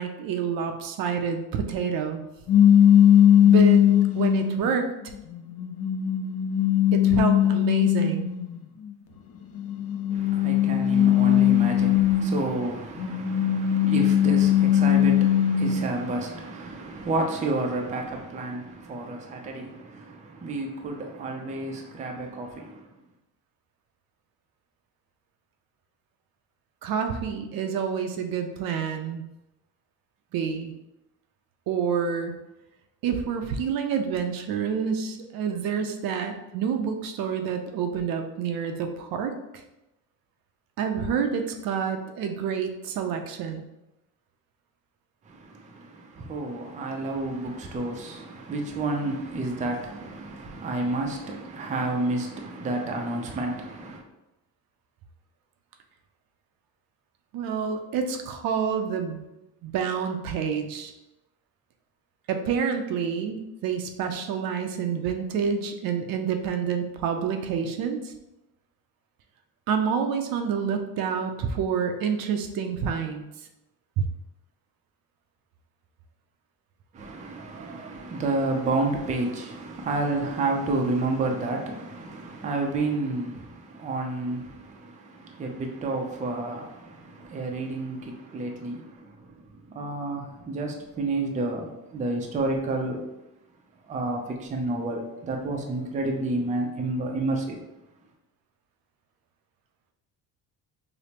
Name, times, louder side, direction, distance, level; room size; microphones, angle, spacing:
voice 1, 0.0-2.2 3.4-3.9 4.1-4.9 6.9-8.3 26.8-29.3 30.3-30.7 31.7-32.3 33.0-39.6 40.8-43.6 57.3-59.3 59.6-60.9 62.3-68.1 69.7-73.3 74.0-74.1, right 6 dB, 70° right, 0.5 m, -28 dB
sound 1, 2.5-4.7 5.3-8.4 9.6-12.5 13.0-16.0, left 10 dB, 45° left, 0.4 m, -20 dB
voice 2, 10.1-22.9 45.2-54.0 76.9-93.1 93.9-97.6, right 2 dB, 20° right, 0.4 m, -30 dB
5.0 x 2.0 x 2.8 m
cardioid pair, 135°, 36 cm